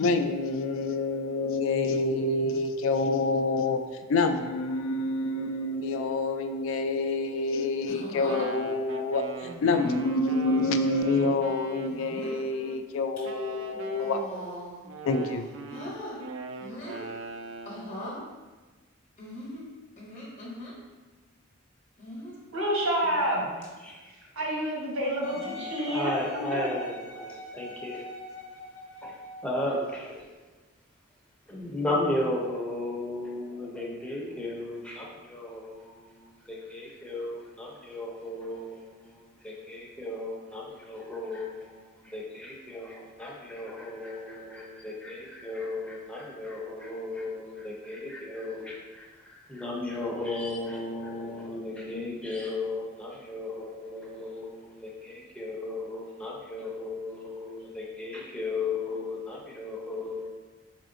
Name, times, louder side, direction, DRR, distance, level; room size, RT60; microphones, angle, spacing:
voice 1, 0.0-3.8 4.1-14.2 15.0-15.5, left 3 dB, 70° left, 7 dB, 0.3 m, -27 dB
sound 1, 7.9-8.5 9.4-10.0 10.6-10.8 11.8-12.4 12.9-13.2 13.9-14.9 15.2-16.2 16.6-17.1 17.6-18.2 19.2-20.7 22.0-22.4 23.0-23.3 23.6-23.7 25.3-25.7 26.8-27.1, left 1 dB, 40° left, 0.8 m, -41 dB
Wind instrument woodwind instrument, 8.0-12.8 13.2-18.0, right 4 dB, 65° right, 0.3 m, -41 dB
voice 2, 22.5-23.5 24.4-26.7, right 1 dB, 90° right, -3 dB, 1.1 m, -28 dB
voice 3, 23.8-24.3 25.8-28.0 29.0-29.1 29.4-30.2 31.5-49.1 49.5-60.3, left 2 dB, 5° left, -3 dB, 0.5 m, -35 dB
Wind instrument woodwind instrument 2, 25.2-29.5 30.2-30.3, left 2 dB, 90° left, 0.7 m, -42 dB
4.1 x 3.6 x 2.5 m, 1.3 s
head